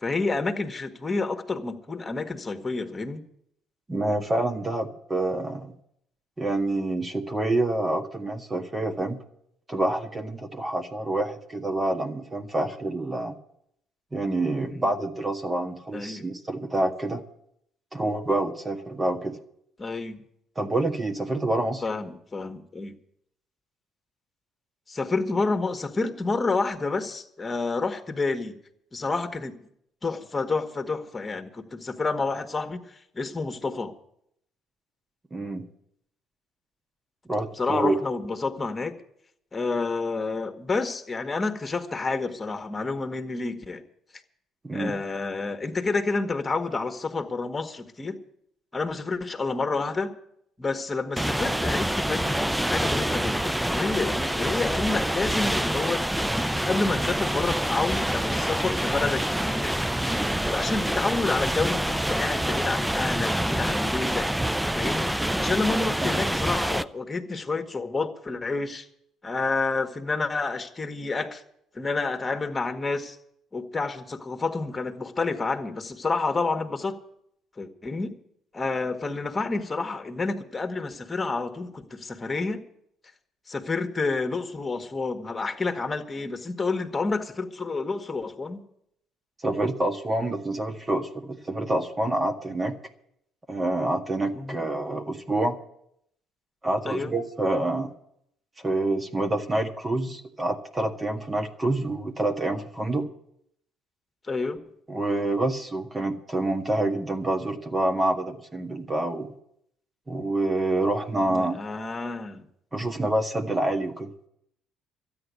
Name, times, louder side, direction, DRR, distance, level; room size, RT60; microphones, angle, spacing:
voice 1, 0.0-3.2 14.6-14.9 15.9-16.2 19.8-20.2 21.8-22.9 24.9-28.5 28.9-29.6 30.0-32.8 33.1-33.9 37.6-39.0 39.5-43.8 44.7-48.2 48.7-50.1 50.6-52.4 52.6-56.1 56.5-59.7 60.5-64.3 64.7-68.9 69.2-71.4 71.7-73.2 73.5-77.0 77.6-78.1 78.5-82.6 83.5-88.6 94.3-94.6 96.8-97.1 104.3-104.6 111.2-112.4, left 3 dB, 25° left, 6 dB, 1.7 m, -29 dB
voice 2, 3.9-5.8 6.4-9.2 9.7-13.3 14.1-17.2 17.9-19.4 20.5-21.8 35.3-35.6 37.3-38.0 44.6-45.0 66.0-66.2 89.4-92.8 93.5-95.6 96.6-97.9 98.6-103.1 104.9-109.3 110.1-111.6 112.7-114.1, right 2 dB, 25° right, 4 dB, 1.7 m, -27 dB
sound 1, 51.2-66.8, right 1 dB, 5° right, 0.5 m, -26 dB
13.0 x 9.4 x 8.3 m, 0.73 s
supercardioid pair, 65°, 0 cm